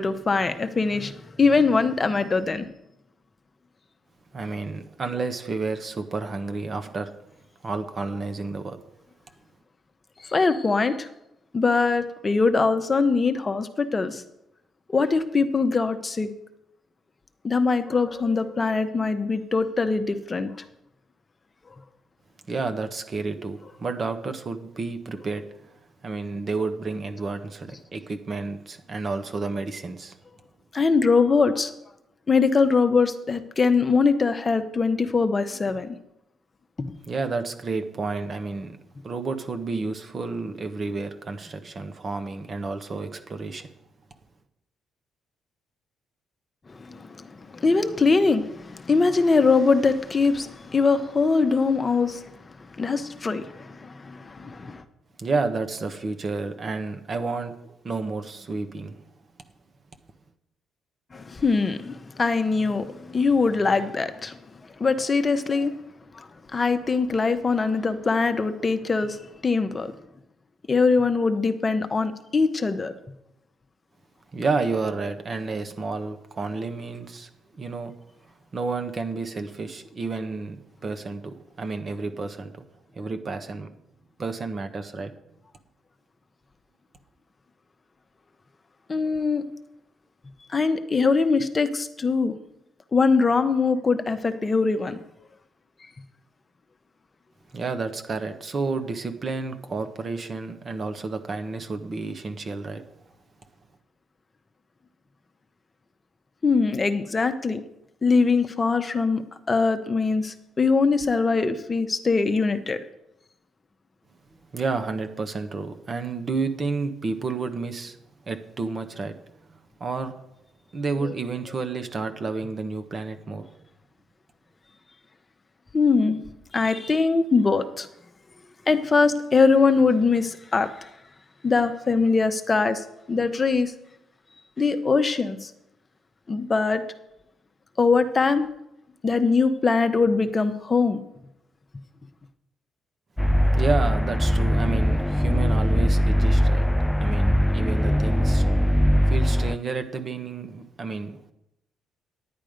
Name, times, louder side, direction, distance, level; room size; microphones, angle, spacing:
voice 1, 0.0-2.6 10.2-11.1 11.5-14.2 14.9-16.3 17.4-20.5 30.7-31.7 32.3-35.9 36.8-37.0 46.7-54.8 61.1-64.4 64.8-65.7 66.1-69.9 70.7-72.9 88.9-89.4 90.5-92.3 92.9-95.0 106.4-107.6 108.0-109.2 109.5-112.8 121.0-121.1 125.7-126.2 126.5-127.9 128.7-130.9 131.4-133.7 134.6-135.5 136.3-136.8 137.8-138.5 139.0-141.0, left 4 dB, 30° left, 0.9 m, -22 dB
voice 2, 4.3-7.1 7.6-8.8 22.5-25.4 26.0-30.1 37.0-38.8 39.0-43.7 55.2-58.9 74.3-77.9 78.5-82.6 82.9-83.7 84.2-85.1 97.5-102.8 114.5-118.0 118.3-119.1 119.5-120.1 120.7-123.5 143.5-146.7 147.0-148.4 149.0-151.2, right 4 dB, 40° right, 1.2 m, -30 dB
sound 1, 143.2-149.6, equal, 10° left, 0.3 m, -21 dB
10.5 x 9.1 x 5.1 m
cardioid pair, 85°, 0 cm